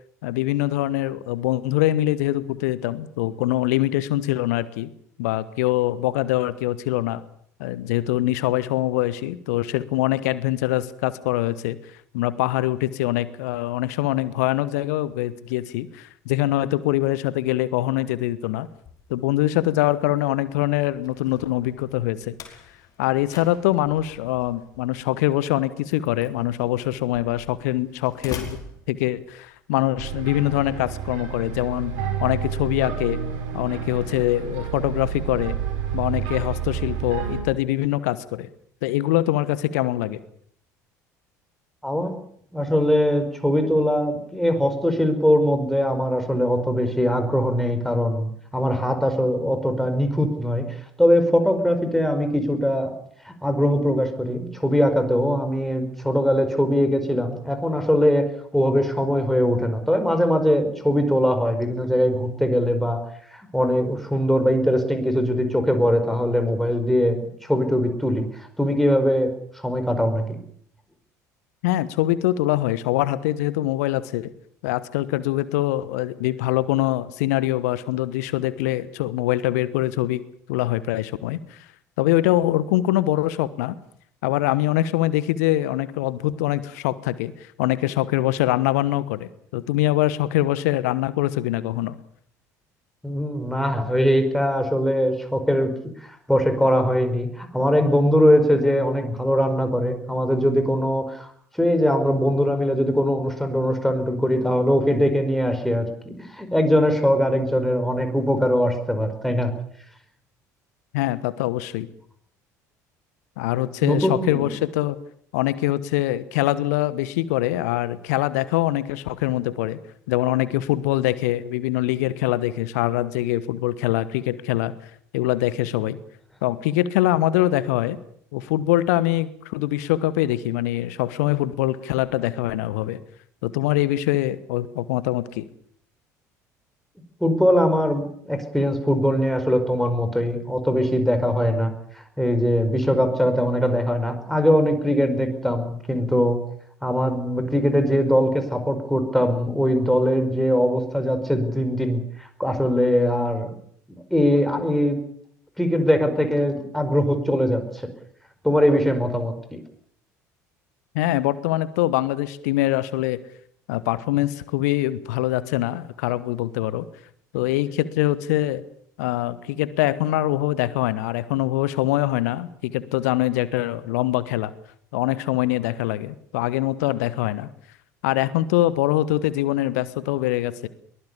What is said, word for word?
বিভিন্ন ধরনের বন্ধুরাই মিলে যেহেতু ঘুরতে যেতাম, তো কোনো লিমিটেশন ছিল না আর কি, বা কেউ বকা দেওয়ার কেউ ছিল না। যেহেতু নি সবাই সমবয়সী, তো সেরকম অনেক অ্যাডভেঞ্চারাস কাজ করা হয়েছে। আমরা পাহাড়ে উঠেছি, অনেক অনেক সময় অনেক ভয়ানক জায়গাও গিয়েছি, যেখানে হয়তো পরিবারের সাথে গেলে কখনোই যেতে দিত না। তো বন্ধুদের সাথে যাওয়ার কারণে অনেক ধরনের নতুন নতুন অভিজ্ঞতা হয়েছে। আর এছাড়া তো মানুষ মানুষ শখের বসে অনেক কিছুই করে, মানুষ অবসর সময় বা শখের শখের থেকে মানুষ বিভিন্ন ধরনের কাজকর্ম করে, যেমন অনেকে ছবি আঁকে, অনেকে হচ্ছে ফটোগ্রাফি করে, বা অনেকে হস্তশিল্প ইত্যাদি বিভিন্ন কাজ করে। তো এগুলো তোমার কাছে কেমন লাগে? আমার আসলে ছবি তোলা, এই হস্তশিল্পর মধ্যে আমার আসলে অত বেশি আগ্রহ নেই, কারণ আমার হাত আসলে অতটা নিখুঁত নয়। তবে ফটোগ্রাফিতে আমি কিছুটা আগ্রহ প্রকাশ করি। ছবি আঁকাতেও আমি ছোটকালে ছবি এঁকেছিলাম, এখন আসলে ওভাবে সময় হয়ে ওঠে না। তবে মাঝে মাঝে ছবি তোলা হয় বিভিন্ন জায়গায় ঘুরতে গেলে, বা অনেক সুন্দর বা ইন্টারেস্টিং কিছু যদি চোখে পড়ে তাহলে মোবাইল দিয়ে ছবি টবি তুলি। তুমি কিভাবে সময় কাটাও নাকি? হ্যাঁ, ছবি তো তোলা হয়, সবার হাতে যেহেতু মোবাইল আছে। তো আজকালকার যুগে তো আহ, বেশ ভালো কোনো সিনারিও বা সুন্দর দৃশ্য দেখলে ছ- মোবাইলটা বের করে ছবি তোলা হয় প্রায় সময়। তবে ওইটা ওরকম কোনো বড় শখ না। আবার আমি অনেক সময় দেখি যে অনেক অদ্ভুত অনেক শখ থাকে, অনেকে শখের বসে রান্না বান্নাও করে। তো তুমি আবার শখের বসে রান্না করেছো কিনা কখনো? উম, না, এটা আসলে শখের বশে করা হয়নি। আমার এক বন্ধু রয়েছে যে অনেক ভালো রান্না করে। আমাদের যদি কোনো, সেই যে আমরা বন্ধুরা মিলে যদি কোনো অনুষ্ঠান অনুষ্ঠান করি তাহলে ওকে ডেকে নিয়ে আসি আর কি। একজনের শখ আরেকজনের অনেক উপকারও আসতে পারে, তাই না? হ্যাঁ, তা তো অবশ্যই। আর হচ্ছে নতুন শখের বশে তো অনেকে হচ্ছে খেলাধুলা বেশি করে, আর খেলা দেখাও অনেকে শখের মধ্যে পড়ে। যেমন অনেকে ফুটবল দেখে, বিভিন্ন লিগের খেলা দেখে, সারা রাত জেগে ফুটবল খেলা, ক্রিকেট খেলা এগুলা দেখে সবাই। তো ক্রিকেট খেলা আমাদেরও দেখা হয়। ও ফুটবলটা আমি শুধু বিশ্বকাপেই দেখি, মানে সবসময় ফুটবল খেলাটা দেখা হয় না ওভাবে। তো তোমার এই বিষয়ে অ- মতামত কি? ফুটবল আমার এক্সপিরিয়েন্স ফুটবল নিয়ে আসলে তোমার মতোই, অত বেশি দেখা হয় না। এই যে বিশ্বকাপ ছাড়া তেমন একটা দেখা হয় না। আগে অনেক ক্রিকেট দেখতাম, কিন্তু আমার ক্রিকেটে যে দলকে সাপোর্ট করতাম ওই দলের যে অবস্থা যাচ্ছে দিন দিন, আসলে আর এই এই ক্রিকেট দেখার থেকে আগ্রহ চলে যাচ্ছে। তোমার এই বিষয়ে মতামত কি? হ্যাঁ, বর্তমানে তো বাংলাদেশ টিমের আসলে পারফরমেন্স খুবই ভালো যাচ্ছে না, খারাপ বলতে পারো। তো এই ক্ষেত্রে হচ্ছে আহ, ক্রিকেটটা এখন আর ওভাবে দেখা হয় না, আর এখন ওভাবে সময়ও হয় না। ক্রিকেট তো জানোই যে একটা লম্বা খেলা, তো অনেক সময় নিয়ে দেখা লাগে, তো আগের মতো আর দেখা হয় না। আর এখন তো বড় হতে হতে জীবনের ব্যস্ততাও বেড়ে গেছে।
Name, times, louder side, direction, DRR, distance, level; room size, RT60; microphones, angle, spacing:
voice 1, 0.2-4.9 5.2-7.2 7.6-11.8 12.1-18.7 19.1-22.4 23.0-28.6 28.9-31.9 32.2-33.2 33.5-35.6 35.9-38.5 38.8-40.2 71.6-74.3 74.6-80.2 80.5-81.6 82.0-83.8 84.2-92.0 110.9-111.9 113.4-115.0 115.3-119.8 120.1-124.7 125.1-126.0 126.4-128.0 128.3-133.0 133.4-135.4 160.9-163.2 163.7-166.8 167.3-168.6 169.0-174.5 174.9-177.5 178.0-180.7, left 15 dB, 65° left, 17 dB, 1.1 m, -23 dB
Slam, 18.7-29.6, left 6 dB, 40° left, 4.5 m, -44 dB
sound 1, 30.0-37.4, right 8 dB, 65° right, 5.5 m, -29 dB
voice 2, 41.8-42.1 42.5-50.7 51.0-52.9 53.2-58.3 58.5-63.0 63.3-70.4 93.0-95.7 96.0-109.5 113.8-114.5 137.2-146.4 146.8-153.5 153.9-155.0 155.6-157.9 158.4-159.6, equal, ahead, 6 dB, 4.9 m, -21 dB
22.5 x 20.5 x 7.0 m, 0.65 s
figure-of-eight pair, 60°, 9 cm